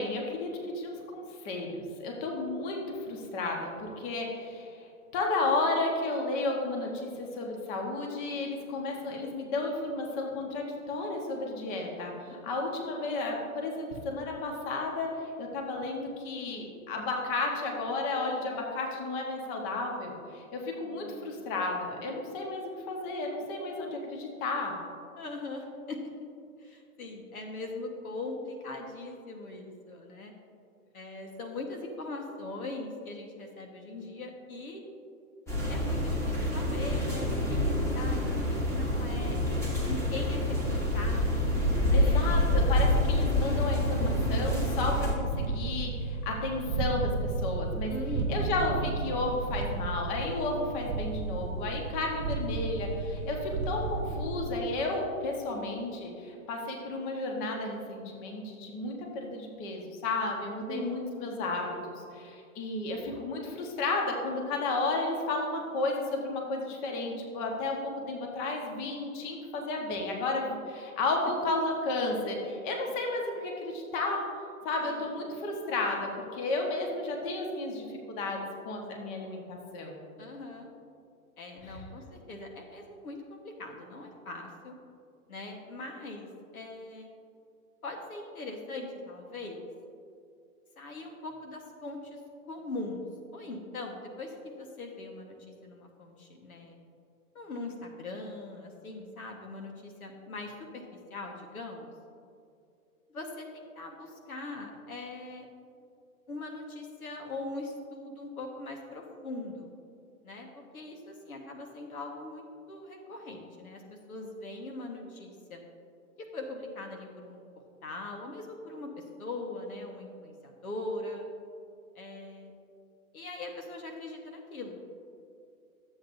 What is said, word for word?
Eu queria dividir uns conselhos. Eu tô muito frustrada, porque toda hora que eu leio alguma notícia sobre saúde, eles começam, eles me dão informação contraditória sobre dieta. A última vez, ah, por exemplo, semana passada, eu estava lendo que abacate agora, óleo de abacate não é mais saudável. Eu fico muito frustrada. Eu não sei mais o que fazer, eu não sei mais onde acreditar. Aham. Sim, é mesmo complicadíssimo isso, né. Eh, são muitas informações que a gente recebe hoje em dia e é muito difícil saber o que é verdade, o que não é, em quem acreditar, né. Exato, parece que eles mandam a informação só para conseguir a atenção das pessoas, mas eu Uhum. já ouvi que ovo faz mal, aí o ovo faz bem de novo, aí carne vermelha. Eu fico tão confusa e eu, pessoalmente, passei por uma jornada recentemente de muita perda de peso, sabe? Eu mudei muito os meus hábitos. E eu fico muito frustrada quando cada hora eles falam uma coisa sobre uma coisa diferente. Tipo, até um pouco tempo atrás vinho tinto fazia bem, agora álcool causa câncer. Eu não sei mais o que acreditar, sabe? Eu tô muito frustrada, porque eu mesma já tenho as minhas dificuldades com a minha alimentação. Aham. É, não, com certeza. É mesmo muito complicado, não é fácil, né, mas, eh, pode ser interessante, talvez, sair um pouco das fontes comuns. Ou então, depois que você vê uma notícia numa fonte, né, num num Instagram, assim, sabe, uma notícia mais superficial, digamos, você tentar buscar, eh uma notícia ou um estudo um pouco mais profundo, né, porque isso, assim, acaba sendo algo muito recorrente, né, as pessoas veem uma notícia que foi publicada ali por um portal ou mesmo por uma pessoa, né, uma influenciadora, eh, e aí a pessoa já acredita naquilo.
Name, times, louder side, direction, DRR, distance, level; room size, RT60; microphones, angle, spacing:
voice 1, 0.0-24.8 41.9-47.9 48.3-74.2 74.6-78.4 78.6-80.0 81.6-81.8, left 2 dB, 35° left, 1 dB, 1.4 m, -33 dB
voice 2, 20.8-21.5 25.2-26.1 26.6-30.3 30.9-34.8 35.7-39.4 39.8-41.3 41.8-42.3 47.9-48.4 55.5-56.0 60.7-61.3 74.8-75.1 80.2-80.7 81.4-84.7 85.3-87.1 87.8-89.6 90.7-92.2 92.5-93.1 93.3-95.4 95.6-96.8 97.3-100.8 101.1-101.9 103.1-105.5 106.3-109.7 110.2-113.8 114.1-115.6 116.2-117.4 117.8-121.2 121.9-122.5 123.1-124.8, left 2 dB, 75° left, 2 dB, 1.5 m, -41 dB
sound 1, 35.5-45.1, left 1 dB, 5° left, 1.5 m, -27 dB
sound 2, 44.0-54.6, right 3 dB, 40° right, 0.6 m, -33 dB
12.5 x 7.9 x 2.7 m, 2.4 s
hypercardioid pair, 130°, 43 cm